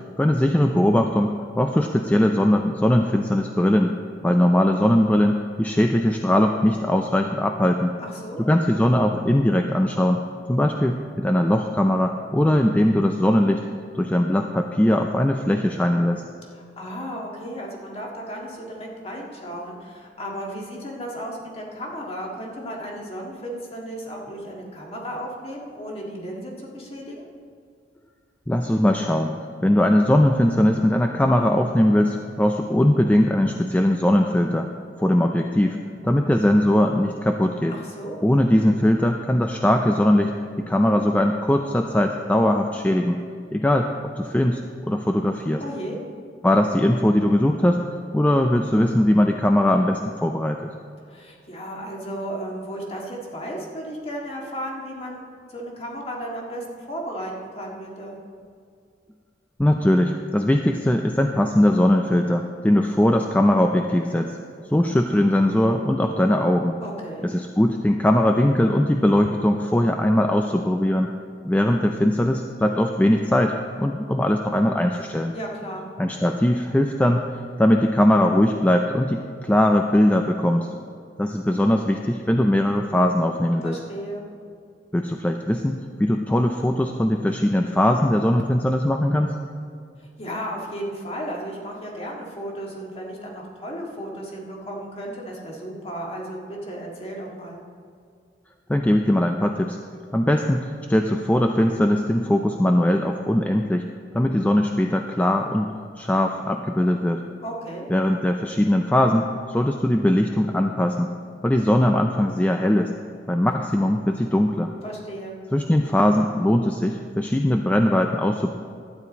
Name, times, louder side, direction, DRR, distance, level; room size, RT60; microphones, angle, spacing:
voice 1, 0.2-4.0 4.2-8.0 8.4-10.2 10.5-13.6 13.9-16.2 28.5-29.4 29.6-34.7 35.0-35.8 36.0-37.7 38.2-43.2 43.5-45.6 46.4-47.8 48.1-50.7 59.6-64.4 64.7-66.8 67.2-71.1 71.4-75.3 76.0-80.7 81.2-83.8 84.9-89.4 98.7-99.8 100.1-103.8 104.1-107.2 107.9-111.1 111.4-112.9 113.3-114.7 115.5-118.5, left 1 dB, 10° left, 4 dB, 0.4 m, -20 dB
voice 2, 8.0-8.6 16.5-27.3 37.7-38.3 45.6-46.0 51.1-55.2 55.5-58.2 66.8-67.3 75.3-75.9 83.6-84.3 90.0-97.6 107.4-107.9 114.8-115.4, equal, 35° left, -2 dB, 1.8 m, -34 dB
12.5 x 9.4 x 4.1 m, 2.3 s
head